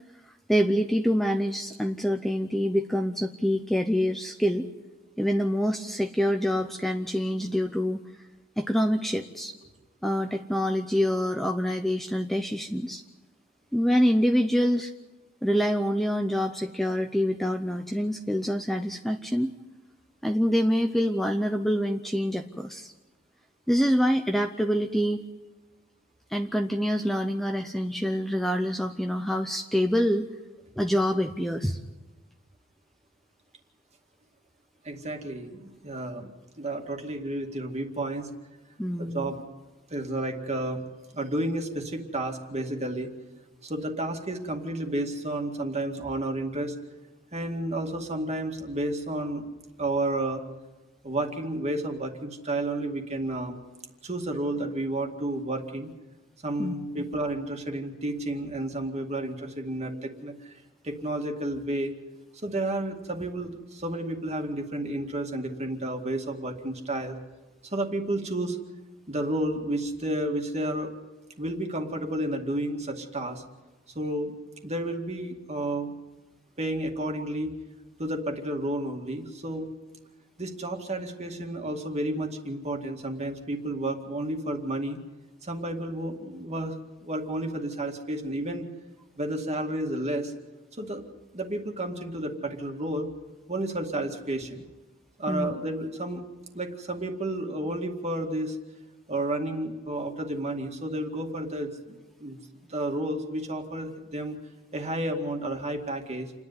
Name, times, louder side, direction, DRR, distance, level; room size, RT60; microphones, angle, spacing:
voice 1, 0.3-4.7 5.2-8.0 8.6-9.5 10.0-13.0 13.7-14.9 15.4-19.5 20.2-22.9 23.7-25.3 26.3-30.3 30.8-31.8 38.8-39.3 56.6-57.1 95.3-95.5, equal, ahead, 5 dB, 0.7 m, -26 dB
voice 2, 34.8-38.3 39.0-39.4 39.9-43.1 43.6-46.8 47.3-49.4 49.8-50.4 51.0-53.6 54.0-55.9 56.4-60.5 60.8-61.9 62.4-67.2 67.6-68.6 69.1-70.9 71.4-73.4 73.9-74.4 74.6-75.9 76.6-77.6 78.0-79.7 80.4-85.0 85.4-88.7 89.2-90.3 90.8-91.1 91.3-93.1 93.5-94.6 95.2-96.2 96.5-98.6 99.1-102.4 102.7-104.4 104.7-106.3, right 1 dB, 35° right, 3 dB, 2.2 m, -31 dB
28.0 x 10.5 x 9.6 m, 1.1 s
head